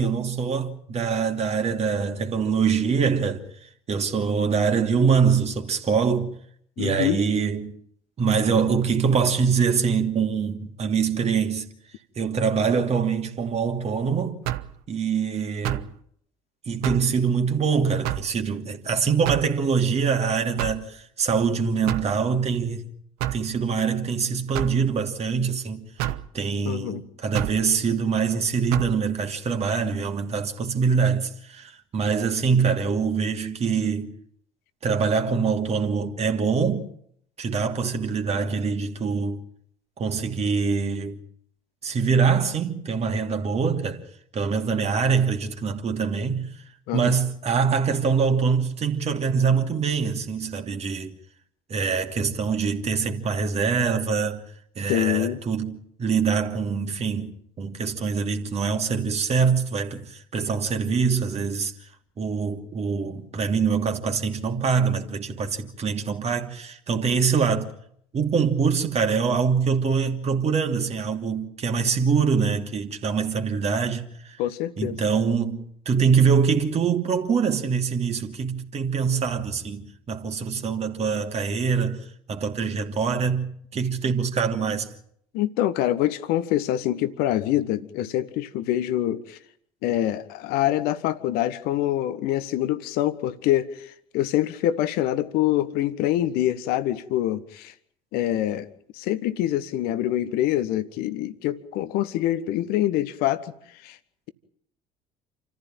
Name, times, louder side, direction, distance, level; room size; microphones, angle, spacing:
voice 1, 0.0-3.4 3.9-6.3 6.8-7.7 8.2-11.7 12.2-14.4 14.9-15.8 16.7-22.9 23.3-25.9 26.3-34.1 34.8-36.8 37.4-39.4 40.0-41.2 41.8-44.0 44.3-46.5 46.9-51.1 51.7-54.4 54.8-61.7 62.2-67.7 68.1-74.4 74.8-82.0 82.3-84.9, right 6 dB, 35° right, 2.8 m, -24 dB
voice 2, 6.8-7.2 26.6-27.0 46.9-47.1 54.9-55.4 74.4-75.0 85.3-89.4 89.8-97.7 98.1-98.7 98.9-103.5 103.8-104.0, left 13 dB, 60° left, 1.5 m, -25 dB
sound 1, 14.5-14.8 15.6-15.9 16.8-17.1 18.0-18.3 19.2-19.5 20.6-20.9 21.9-22.2 23.2-23.5 24.5-24.8 26.0-26.3 27.3-27.6 28.7-28.9, right 13 dB, 60° right, 1.1 m, -28 dB
28.5 x 14.5 x 9.0 m
figure-of-eight pair, 60°, 18 cm